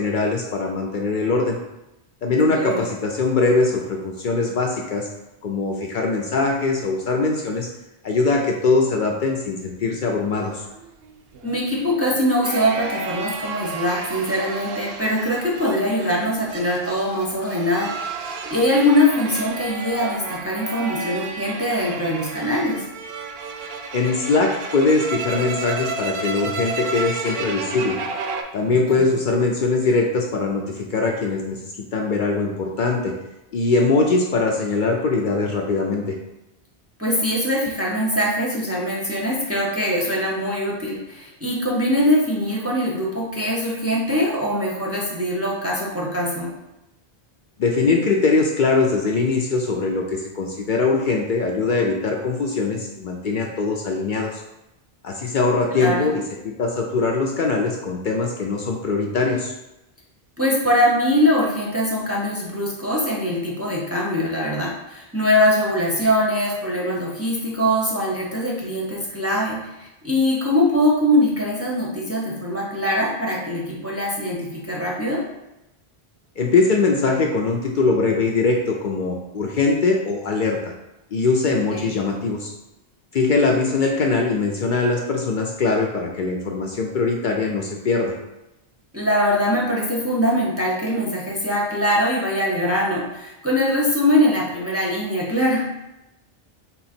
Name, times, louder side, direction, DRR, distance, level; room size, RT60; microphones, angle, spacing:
voice 1, 0.0-1.6 2.2-5.1 5.4-7.7 8.0-10.6 23.9-28.0 28.5-31.6 31.9-33.1 33.5-36.2 47.6-54.4 55.0-59.5 76.4-80.6 81.1-82.5 83.1-88.1, left 3 dB, 60° left, 0 dB, 0.6 m, -21 dB
voice 2, 2.4-2.8 11.4-17.9 18.2-22.8 28.7-29.1 37.0-46.5 55.7-56.1 60.4-75.2 81.7-81.9 88.9-95.8, left 1 dB, 15° right, -4 dB, 0.6 m, -22 dB
sound 1, 10.7-28.4, right 4 dB, 75° right, 0.8 m, -32 dB
3.9 x 2.8 x 4.2 m, 0.94 s
omnidirectional pair, 1.1 m